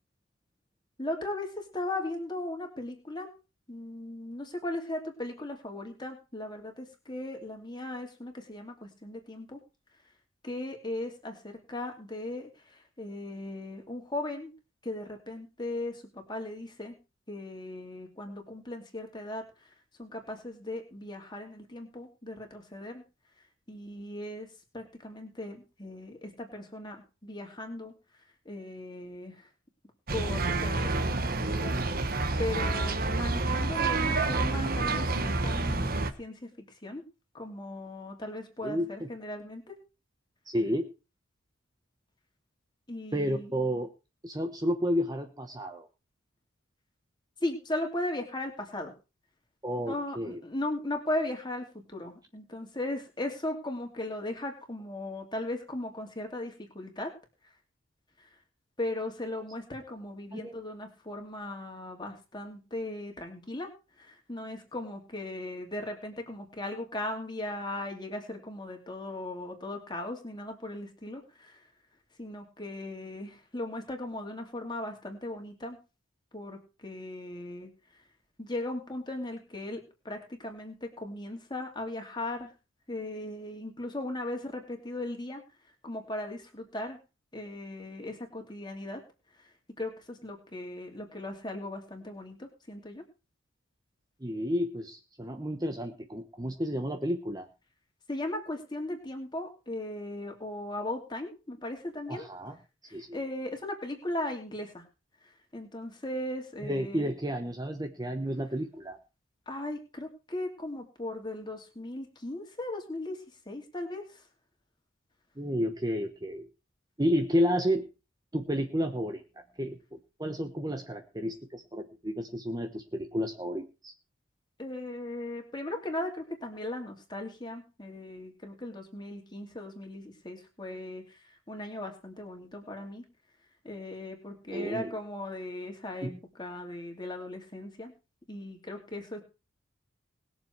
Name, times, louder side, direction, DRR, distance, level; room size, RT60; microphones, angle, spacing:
voice 1, 1.0-3.3 3.7-9.6 10.4-14.5 14.8-17.0 17.3-23.0 23.7-24.5 24.7-27.9 28.4-29.5 30.1-31.8 32.4-36.5 36.8-37.0 37.3-39.7 42.9-43.5 47.4-48.9 49.9-57.1 57.4-57.5 58.2-58.3 58.8-63.7 64.0-71.7 72.2-75.8 76.3-77.7 78.4-79.8 80.0-82.5 82.9-85.4 85.8-87.0 87.3-89.0 89.4-89.5 89.8-93.0 98.1-102.3 102.9-104.9 105.2-107.1 109.5-114.2 124.6-133.0 133.6-136.1 136.4-137.9 138.3-139.2, left 1 dB, 20° left, 3 dB, 2.9 m, -37 dB
sound 1, 30.1-36.1, right 3 dB, 45° right, 1.1 m, -28 dB
voice 2, 38.6-39.1 40.5-40.9 43.1-43.9 44.2-45.9 49.6-50.4 60.3-60.5 94.2-97.5 102.1-102.6 102.9-103.1 106.6-109.0 115.4-116.5 117.0-117.9 118.3-119.8 120.2-123.9 134.5-134.9 136.0-136.2, equal, 20° right, 5 dB, 1.0 m, -31 dB
20.5 x 7.2 x 4.6 m, 0.32 s
head